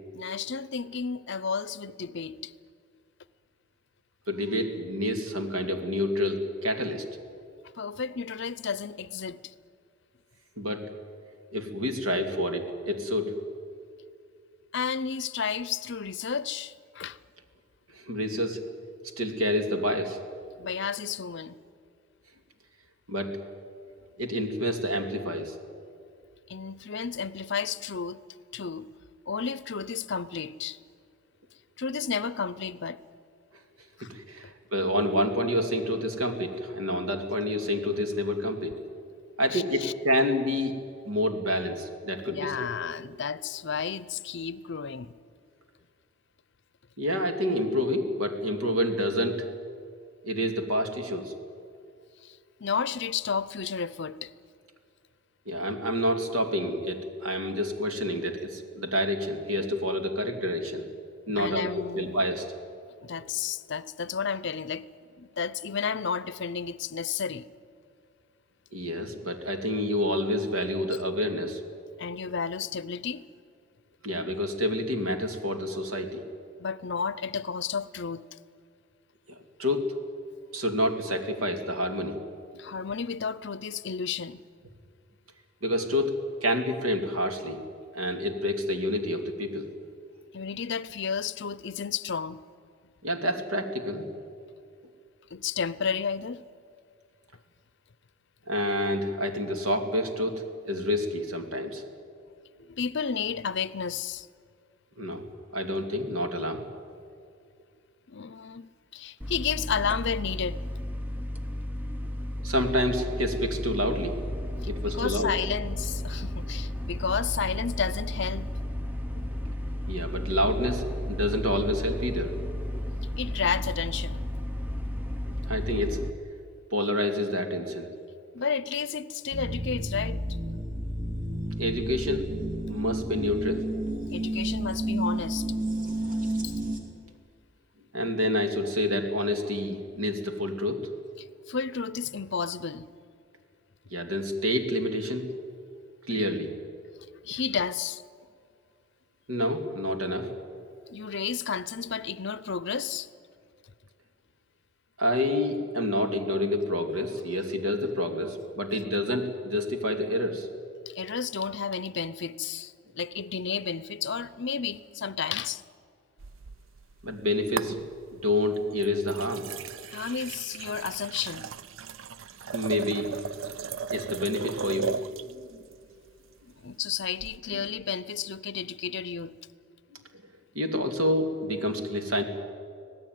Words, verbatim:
National thinking evolves with debate. So debate needs some kind of neutral catalyst. Perfect neutralize doesn't exist. But if we strive for it, it should. And he strives through research. Research still carries the bias, Bias is human. but it influences the amplifies. Influence amplifies truth too, only if truth is complete. Truth is never complete, but Well, on one point you're saying truth is complete, and on that point you're saying truth is never complete. I think it can be more balanced. That could be said. yeah, that's why it's keep growing. Yeah, I think improving, but improvement doesn't erase the past issues. Nor should it stop future effort. Yeah, I'm, I'm not stopping it. I'm just questioning that it's the direction. He has to follow the correct direction, not And always feel I'm biased. that's that's that's what I'm telling. Like that's even I'm not defending it's necessary. Yes, but I think you always value the awareness. And you value stability, Yeah, because stability matters for the society. but not at the cost of truth. Yeah. Truth should not be sacrificed, the harmony. Harmony without truth is illusion. Because truth can be framed harshly and it breaks the unity of the people. Unity that fears truth isn't strong. Yeah, that's practical. It's temporary either. And I think the soft based truth is risky sometimes. People need awakeness. No, I don't think, not alarm. He gives alarm where needed Sometimes he speaks too loudly. It was too because loud. silence because silence doesn't help. Yeah, but loudness doesn't always help either. It grabs attention. I think it's polarizes the attention. But at least it still educates, right? Education must be neutral. Education must be honest. And then I should say that honesty needs the full truth. Full truth is impossible. Yeah, then state limitation clearly. He does. No, not enough. You raise concerns but ignore progress. I am not ignoring the progress. Yes, he does the progress, but it doesn't justify the errors. Errors don't have any benefits. Like it deny benefits, or maybe sometimes. But benefits don't erase the harm. Harm is your assumption. Maybe it's the benefit for you. Society clearly benefits look at educated youth. Youth also becomes cli-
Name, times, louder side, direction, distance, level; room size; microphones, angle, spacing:
voice 1, 0.1-2.5 7.7-9.5 14.7-17.2 20.6-21.6 26.5-28.2 28.5-28.9 29.3-30.8 31.8-33.0 34.0-34.1 34.4-34.5 39.5-39.9 42.3-45.1 52.2-54.3 61.4-62.3 63.0-64.9 65.2-67.5 72.0-73.3 76.6-78.3 82.6-84.4 90.3-92.4 95.3-96.4 102.6-104.3 108.1-110.6 114.6-118.6 123.2-124.2 128.3-130.2 134.1-135.5 136.4-136.5 137.0-137.2 141.2-142.9 147.2-148.0 150.9-153.1 160.9-165.6 169.9-171.5 176.6-179.3, left 6 dB, 55° left, 0.7 m, -32 dB
voice 2, 4.3-7.0 10.6-10.9 11.5-13.4 17.9-18.6 19.2-20.2 23.1-23.4 24.2-25.6 34.0-38.8 39.4-40.7 41.1-42.7 47.0-49.5 50.2-51.3 55.5-60.9 61.3-62.5 68.7-71.6 74.0-76.2 79.3-80.0 80.5-82.2 85.6-87.6 87.9-89.7 93.0-94.0 98.5-101.8 105.0-106.6 112.4-114.2 114.7-115.3 119.8-122.4 125.5-126.1 126.7-127.9 131.6-132.3 132.7-133.7 137.9-140.9 143.9-145.3 146.1-146.5 149.3-150.3 155.0-160.5 167.0-167.8 168.2-169.5 172.5-173.1 173.9-175.0 175.3-175.6 177.5-177.6 180.5-182.2, left 1 dB, 85° right, 2.5 m, -28 dB
sound 1, 109.2-126.1, left 1 dB, 10° right, 1.1 m, -33 dB
sound 2, 129.3-136.8, right 1 dB, 40° right, 3.2 m, -31 dB
sound 3, 166.2-167.2 167.6-168.2 168.8-175.3 177.2-177.4, right 6 dB, 70° right, 0.5 m, -36 dB
25.5 x 17.5 x 9.4 m
head